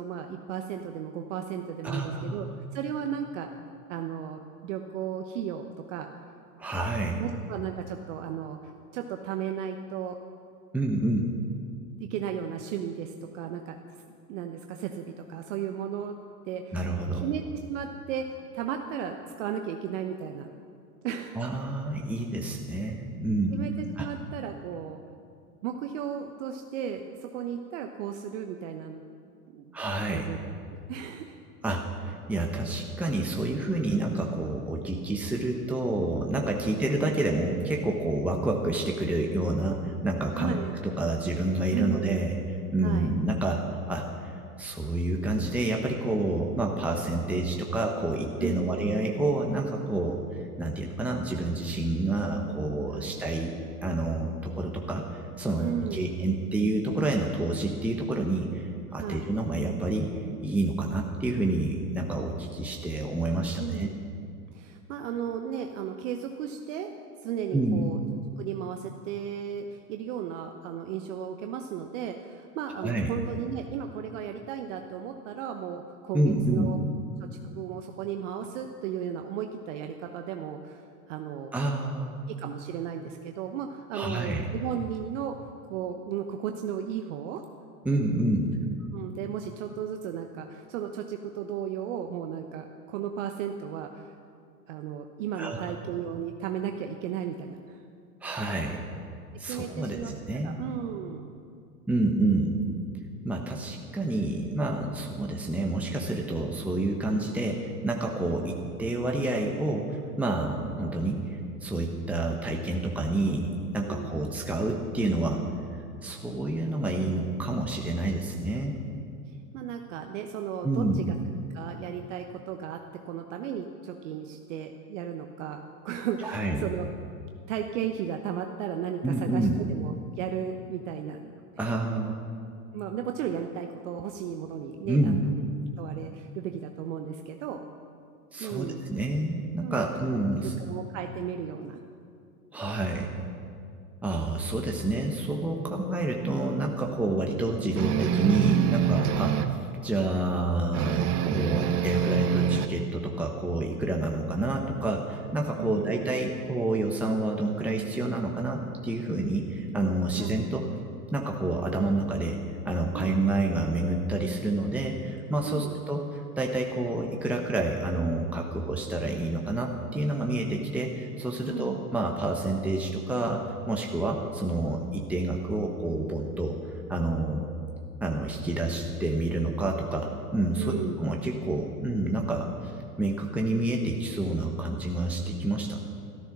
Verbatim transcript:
まあ、いちパーセントでもごパーセントでもいいんですけど、それはなんか、あの、旅行費用とか、はい。もしくはなんかちょっと、あの、ちょっと貯めないとうんうん。いけないような趣味ですとか、なんか、すなんですか、設備とかそういうものってなるほど。決めてしまって、貯まったら使わなきゃいけないみたいな。ああ、いいですね。うん。決めてしまっあ、たら、こう、目標としてそこに行ったらこうするみたいなんだったらどうですはい。かね？あ、いや、確かにそういう風になんかこうお聞きすると、なんか聞いてるだけでも結構こうワクワクしてくるような、なんか感はい。覚とか自分がいるのうん。で、うはい。ん、なんか、あ、そういう感じでやっぱりこう、まあ、パーセンテージとか、こう一定のうん。割合をなんかこう、なんていうのかな、自分自身がこうしたい、あの、ところとか、その経うん。験っていうところへの投資っていうところに当てはい。るのがやっぱりいいのかなっていう風になんかお聞きして思いましたうん。ね。まあ、あのね、あの継続して常にこう貯蓄に回せているようなあの印象を受けますので、まあ、あのほんとはい。にね、今これがやりたいんだって思ったら、もう今うんう月のん。貯蓄分をそこに回すというような思い切ったやり方でも、あの、いいあかもしれないんですけど、ま、ああ、はの、ごい。本人のこう、うん、心地のいい方うんうん。うん、で、もしちょっとずつなんか、その貯蓄と同様、もうなんか、このパーセントは、あの、今の体験あ用に貯めなきゃいけないみたいな。はい。で、決めてそうでしまったらうすね。ん。うんうん。まあ、確かに、まあ、そうですね、もしかするとそういう感じで、なんかこう一定割合を、まあ、ほんとにそういった体験とかに、なんかこう使うっていうのは、そういうのがいいのかもしれないですね。ま、なんかね、その、うどっちが先ん。か、やりたいことがあって、このために貯金してやるのか、はその、い。体験費が貯まったら何かうんう探してでん。もやるみたいな。ああ、まあ、ね、もちろんやりたいこと、欲しいものにうね、あの、ん。使われるべきだと思うんですけど、うそうですん。ね。なんまあ、か、ちょっとうん、習慣を変えてみるような。はい。ああ、そうですね。そう考えると、なんかこう割と自動的になんか、あ、じゃあ、こうエアフライトチケットとか、こういくらなのかなとか、なんかこう大体こう予算はどんくらい必要なのかなっていう風に、あの、自はい。然となんかこう頭の中で、あの、考えが巡ったりするので、まあ、そうするうん。と、大体こういくらくらい、あの、確保したらいいのかなっていうのが見えてきて、そうするうん。と、まあ、パーセンテージとか、もしくはその一定額をこうボンと、あのあの、引き出してみるのかとか、うん、そういううん。のも結構、うん、なんか明確に見えてきそうな感じがしてきました。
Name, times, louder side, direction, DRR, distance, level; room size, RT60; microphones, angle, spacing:
voice 1, 0.0-2.5 2.7-3.5 3.9-6.3 7.1-10.2 12.0-13.7 14.1-16.1 16.4-16.8 17.1-20.5 21.0-21.4 23.5-25.0 25.6-29.0 29.5-29.7 30.1-30.4 30.7-31.4 40.3-40.7 41.7-42.2 42.8-43.1 48.4-48.9 52.9-53.2 55.6-56.1 59.0-59.3 63.6-64.1 64.5-66.9 67.2-68.0 68.4-76.8 77.2-81.5 82.3-87.4 88.9-94.1 94.7-97.8 99.4-100.1 100.4-101.3 113.9-114.3 119.3-121.2 121.5-125.6 125.8-126.9 127.5-131.3 132.7-135.2 135.8-137.6 138.4-138.9 139.6-139.9 140.4-141.8 155.6-156.1 160.1-160.3 162.9-163.2 165.4-165.8 171.4-171.8 180.5-181.0, right 8 dB, 50° right, 5 dB, 1.0 m, -35 dB
voice 2, 1.8-2.4 6.6-7.2 10.7-11.3 16.7-17.2 21.3-23.5 24.0-24.1 29.7-30.3 31.6-40.5 41.0-42.4 42.7-53.5 53.8-63.9 67.5-67.9 72.8-73.1 76.1-76.7 81.5-82.2 83.9-84.4 87.8-88.5 95.4-95.8 98.2-98.8 99.4-100.0 100.3-100.5 101.9-102.5 103.2-113.5 113.7-115.4 116.0-118.8 120.6-121.0 126.2-126.7 129.0-129.6 131.6-132.2 134.9-135.3 138.3-140.5 142.5-143.1 144.0-160.6 161.1-162.4 162.6-176.6 176.9-177.4 178.0-185.8, right 2 dB, 5° right, 0 dB, 1.1 m, -28 dB
Slow Creepy Rock Game Video Guitar Music, 147.8-149.6 150.7-152.7, right 9 dB, 30° right, 0.7 m, -25 dB
13.5 x 13.5 x 6.1 m, 2.4 s
hypercardioid pair, 105°, 47 cm